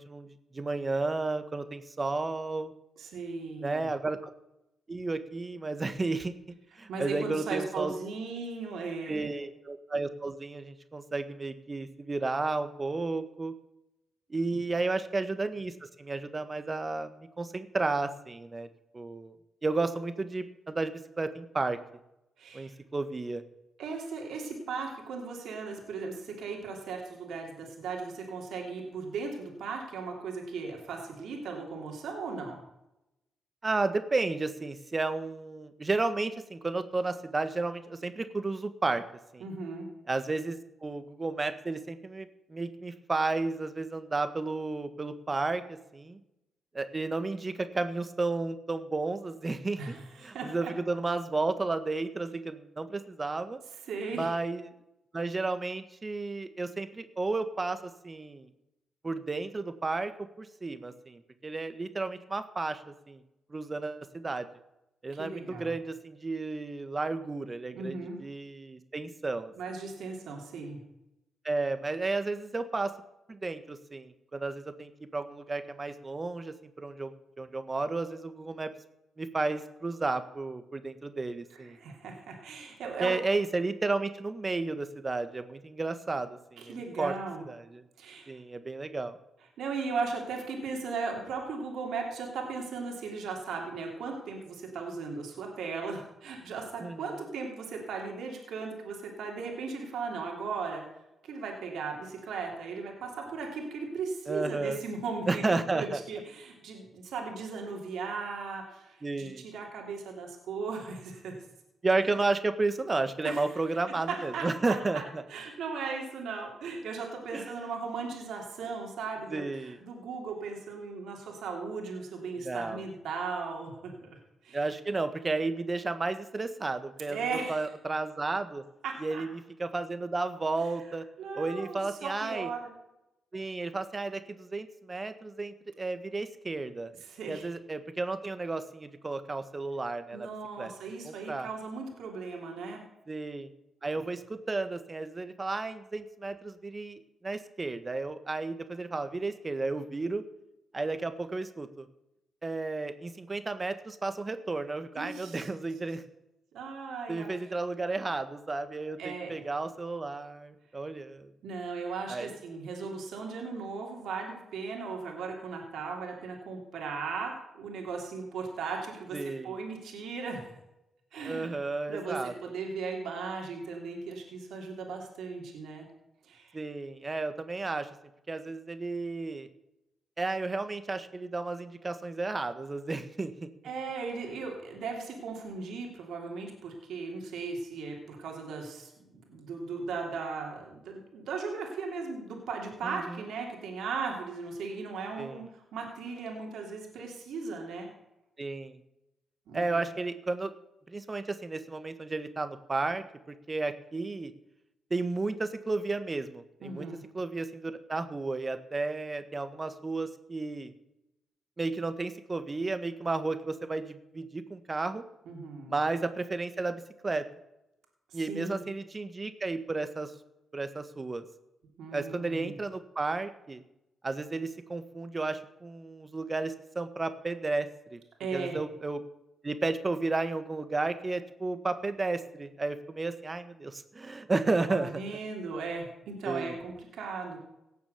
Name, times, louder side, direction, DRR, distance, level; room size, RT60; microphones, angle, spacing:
voice 1, 0.0-2.7 3.6-4.3 4.9-6.3 6.8-7.9 9.1-13.5 14.3-18.7 18.9-19.3 19.6-21.8 22.5-23.4 33.6-39.0 39.3-39.5 40.1-46.2 46.7-53.6 54.1-54.7 55.1-58.5 59.0-60.1 60.4-63.2 63.5-64.5 65.0-69.5 71.4-72.9 73.3-78.7 79.2-81.8 83.0-87.2 87.5-87.8 88.3-89.2 96.8-97.1 104.3-104.8 105.3-106.0 109.0-109.5 111.8-115.2 117.3-117.5 119.3-119.8 122.4-122.8 124.5-128.6 129.0-131.0 131.3-132.5 133.3-136.9 137.3-140.3 140.6-140.7 141.0-141.5 143.1-143.5 143.8-150.2 150.7-151.9 152.4-156.0 157.1-161.3 162.1-162.3 169.1-169.6 171.2-172.3 176.5-177.9 178.3-179.5 180.2-183.5 192.8-193.3 195.2-195.4 198.4-198.8 199.5-200.5 200.9-204.3 204.9-206.9 207.1-210.7 211.6-215.0 215.7-217.2 218.1-220.1 220.5-221.2 221.9-223.6 224.0-228.0 228.3-229.0 229.4-234.9 236.2-236.6, right 3 dB, 35° right, 10 dB, 1.5 m, -33 dB
voice 2, 3.0-3.9 6.9-9.3 14.7-14.8 22.4-22.7 23.8-32.6 39.4-39.9 49.8-50.7 53.9-54.3 65.2-65.7 67.7-68.2 69.6-70.8 81.5-83.1 86.6-87.4 88.0-88.4 89.6-100.8 101.2-105.4 105.7-111.3 113.2-113.4 114.1-114.8 115.3-123.9 124.4-124.6 127.1-127.7 128.8-129.2 131.2-132.7 133.4-133.6 137.0-137.5 140.1-142.8 154.9-155.5 156.5-157.4 159.0-159.3 161.4-170.5 171.1-171.6 171.9-175.8 176.2-176.6 183.6-197.9 199.5-199.8 206.6-207.0 215.2-215.7 218.1-218.6 221.8-222.5 228.2-228.6 234.7-237.4, right 4 dB, 80° right, 1 dB, 3.2 m, -37 dB
17.5 x 6.9 x 7.0 m, 0.89 s
supercardioid pair, 55°, 0 cm